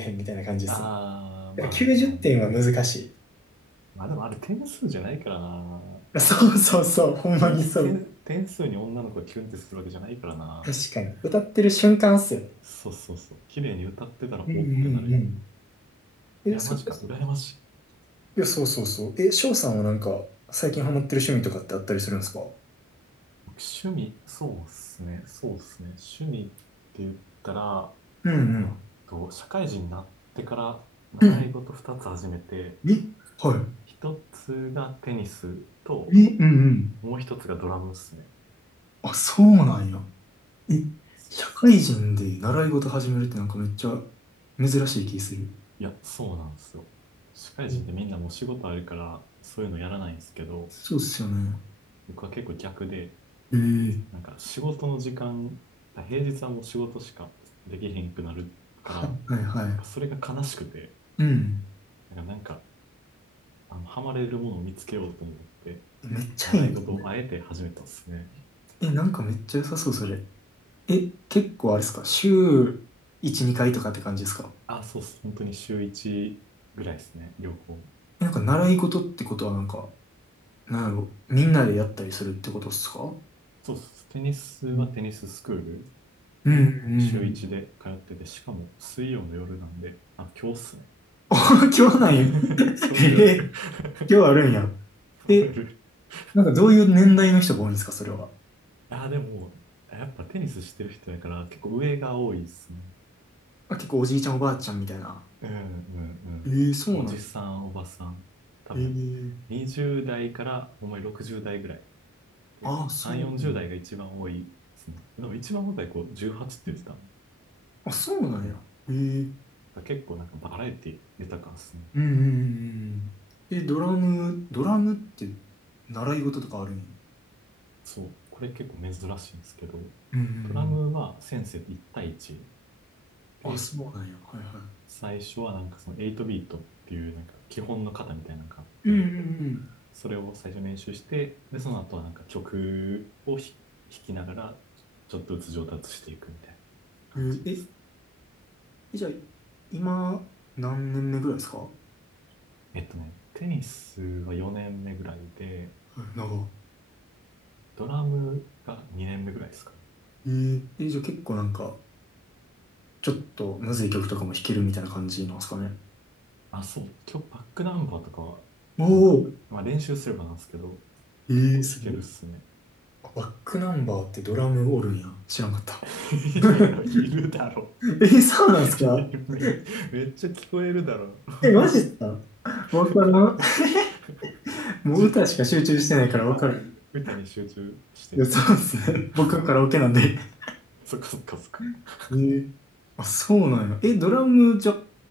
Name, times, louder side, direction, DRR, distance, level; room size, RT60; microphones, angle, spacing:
voice 1, 0.0-0.7 1.6-3.0 6.1-7.9 10.6-12.4 14.5-15.3 16.4-16.7 18.4-22.5 28.2-28.7 31.2-31.4 32.8-33.0 33.4-33.7 36.1-36.9 39.0-40.0 40.7-40.8 41.3-44.0 44.6-45.5 47.6-47.8 50.9-51.6 53.5-54.0 58.9-59.8 61.2-61.6 66.0-67.0 68.8-70.2 70.9-71.0 71.3-72.8 73.2-74.5 78.2-79.9 80.7-83.1 84.7-84.8 86.4-87.3 91.3-92.3 92.6-93.4 94.1-94.7 95.3-95.5 96.3-98.3 103.7-105.2 106.4-107.2 108.7-109.3 112.6-113.3 117.9-118.5 118.9-119.3 121.9-123.1 123.5-125.3 125.9-126.9 130.1-130.7 133.4-134.6 138.8-139.7 147.1-147.6 148.9-149.2 149.7-150.2 150.6-151.7 156.0-156.5 160.2-161.7 163.0-165.7 168.8-169.3 171.3-172.0 173.2-175.8 176.4-177.0 177.8-179.0 179.4-179.5 181.4-182.1 182.4-183.9 184.2-186.7 187.1-187.2 188.1-190.5 191.6-191.7 192.1-192.4 193.0-194.7, equal, 15° left, 5 dB, 1.6 m, -21 dB
voice 2, 0.7-2.5 3.9-6.0 7.4-10.7 12.7-15.2 16.5-17.5 23.6-26.5 26.9-27.2 27.4-27.9 29.1-30.0 30.4-30.8 31.1-31.5 31.8-32.7 34.0-36.1 37.0-38.3 41.3-41.4 45.8-46.8 47.3-50.7 52.1-53.1 54.1-55.6 55.9-57.3 57.7-58.5 58.8-59.1 59.8-60.9 62.1-62.6 63.7-65.8 66.4-68.4 74.7-76.4 76.7-77.9 83.6-85.9 86.5-86.7 87.0-90.9 92.0-94.1 95.2-95.7 96.1-96.3 98.9-99.6 99.9-102.9 105.4-106.5 106.9-108.2 108.7-109.0 109.5-111.8 112.6-114.5 114.9-117.1 118.4-118.6 119.7-121.9 127.9-129.9 130.4-132.4 133.4-133.6 134.9-137.2 137.5-139.1 139.9-143.5 143.9-144.6 145.1-146.5 147.1-147.4 152.7-155.7 157.8-159.6 166.5-168.4 168.9-169.0 169.5-170.8 171.5-172.4 175.8-177.7 178.5-181.8 182.7-183.0 183.9-184.0 184.9-185.2 185.5-185.6 186.1-186.6 186.9-188.3 189.1-189.4 190.8-192.2, right 2 dB, 85° right, 9 dB, 1.2 m, -33 dB
11.0 x 5.0 x 5.7 m, 0.33 s
head